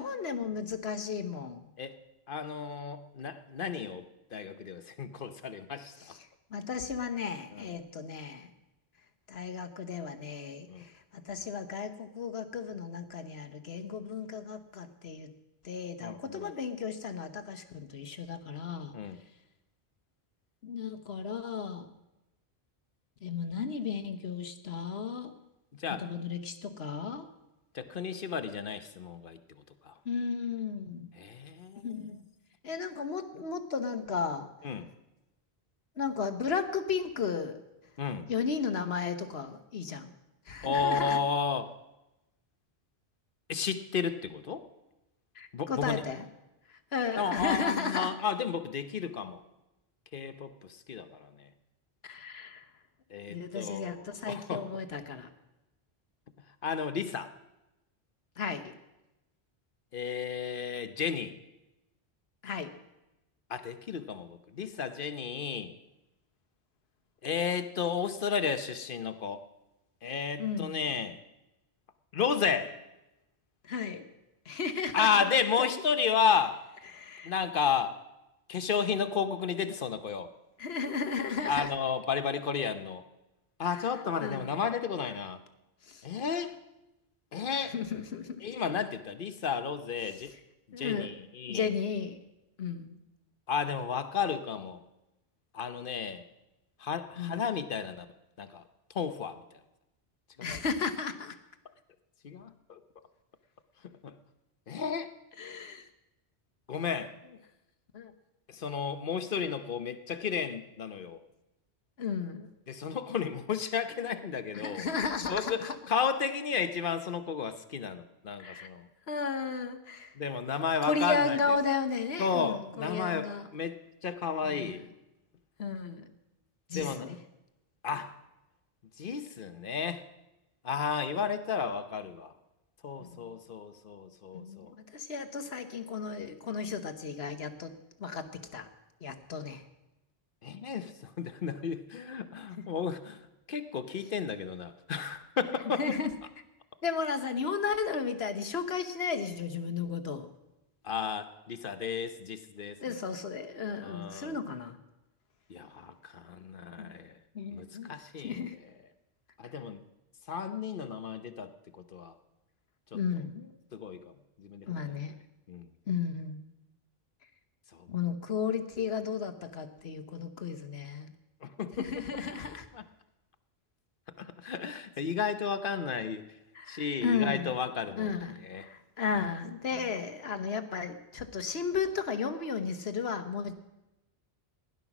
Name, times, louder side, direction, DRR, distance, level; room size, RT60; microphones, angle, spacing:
voice 1, 0.0-1.6 6.0-6.2 6.5-8.5 9.3-15.3 15.6-19.0 20.6-21.9 23.2-25.3 26.0-27.3 30.0-31.1 31.8-32.2 32.6-34.5 36.0-37.6 38.3-40.1 40.5-41.2 45.4-46.3 46.9-48.1 52.0-52.6 53.3-55.3 58.4-58.7 62.4-62.7 70.4-70.7 73.6-74.1 74.5-75.8 76.9-77.3 80.6-81.7 83.6-83.8 84.2-84.5 85.9-86.0 87.7-88.4 90.7-91.1 91.5-92.2 92.6-93.0 97.2-97.5 100.4-101.3 105.4-105.8 107.9-108.1 112.0-112.5 114.5-115.8 118.4-118.7 119.1-120.1 120.8-123.5 124.4-124.9 125.6-126.1 126.7-127.2 133.0-133.3 134.3-137.7 138.0-138.2 138.5-138.7 139.0-139.6 145.8-146.1 146.8-150.3 152.8-154.8 156.8-156.9 157.3-157.9 158.1-158.5 162.9-163.5 164.7-165.1 165.9-166.5 167.9-171.1 171.8-172.6 176.5-177.6 178.0-183.5, left 6 dB, 75° left, 8 dB, 1.3 m, -34 dB
voice 2, 2.3-4.0 4.3-5.9 7.5-7.7 10.7-10.8 16.0-16.5 18.9-19.2 25.8-26.0 27.7-29.4 29.9-30.0 31.2-32.2 34.6-34.9 38.0-38.3 40.6-41.7 43.5-44.6 45.5-46.0 47.1-49.4 50.1-50.5 50.9-51.3 53.1-54.7 56.6-57.3 59.9-61.4 63.5-65.8 67.2-69.4 70.0-71.2 72.1-72.8 74.9-76.6 77.2-78.0 78.5-80.3 81.5-83.0 83.6-85.4 86.0-86.6 87.3-87.8 88.4-90.3 90.8-91.7 93.5-94.8 95.5-96.2 96.8-98.1 98.4-98.6 98.9-99.4 102.2-102.8 104.0-104.1 104.7-105.1 106.7-107.1 108.5-111.2 112.7-114.8 115.3-118.9 120.2-121.6 122.2-123.7 124.0-124.8 126.7-127.1 127.8-128.1 129.0-130.0 130.6-132.3 132.8-134.7 140.4-143.2 143.5-145.8 150.8-152.8 153.8-154.4 155.5-157.1 157.5-158.5 159.4-159.8 160.3-161.5 161.9-162.1 162.9-163.0 163.7-164.0 164.4-164.8 165.5-165.7 167.7-167.9 171.4-172.3 172.7-172.8 174.2-176.2 176.7-178.7, left 6 dB, 55° left, 11 dB, 1.0 m, -33 dB
16.0 x 11.0 x 6.0 m, 0.96 s
omnidirectional pair, 1.1 m